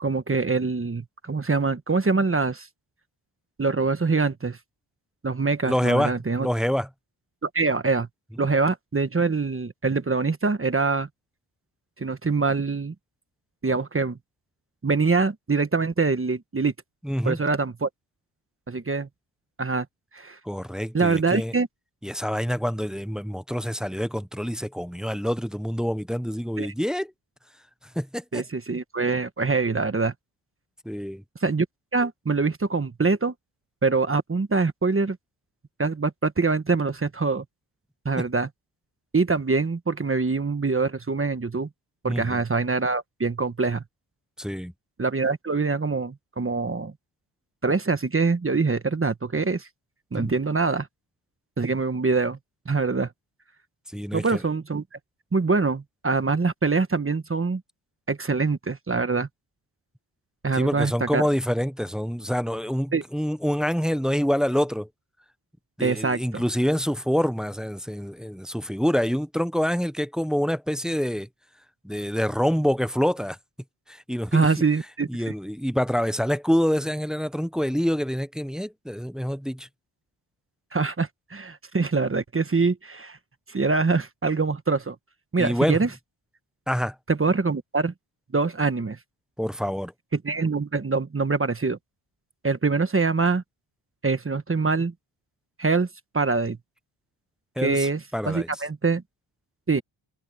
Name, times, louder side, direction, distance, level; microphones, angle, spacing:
voice 1, 0.0-2.7 3.6-4.6 5.2-6.5 7.4-8.1 8.4-11.1 12.0-12.9 13.6-14.2 14.8-16.7 17.2-17.9 18.7-19.1 19.6-19.8 20.1-20.4 20.9-21.7 26.6-26.7 28.3-30.1 31.4-31.7 31.9-33.3 33.8-35.2 35.8-37.4 38.0-38.5 39.1-41.7 42.0-43.8 45.0-46.9 47.6-49.7 50.1-50.9 51.6-52.4 52.6-53.1 54.1-54.8 55.3-57.6 58.1-59.3 60.4-61.2 62.9-63.0 65.8-66.4 74.3-75.1 80.7-83.2 83.5-84.9 85.3-85.9 87.1-87.9 88.3-89.0 90.1-91.8 92.4-93.4 94.0-94.9 95.6-95.9 96.1-96.6 97.6-98.0 98.3-99.0 99.7-99.8, right 4 dB, 25° right, 1.3 m, -24 dB
voice 2, 5.6-6.9 8.4-8.5 17.0-17.4 20.4-21.5 22.0-27.1 27.9-28.4 30.8-31.2 38.2-38.3 42.1-42.4 44.4-44.7 50.1-50.3 53.9-54.4 60.5-64.9 65.8-71.3 71.8-73.4 73.9-74.5 75.1-79.7 85.4-85.9 86.7-87.0 89.4-89.9 97.6-98.5, equal, ahead, 0.7 m, -26 dB
cardioid pair, 75°, 49 cm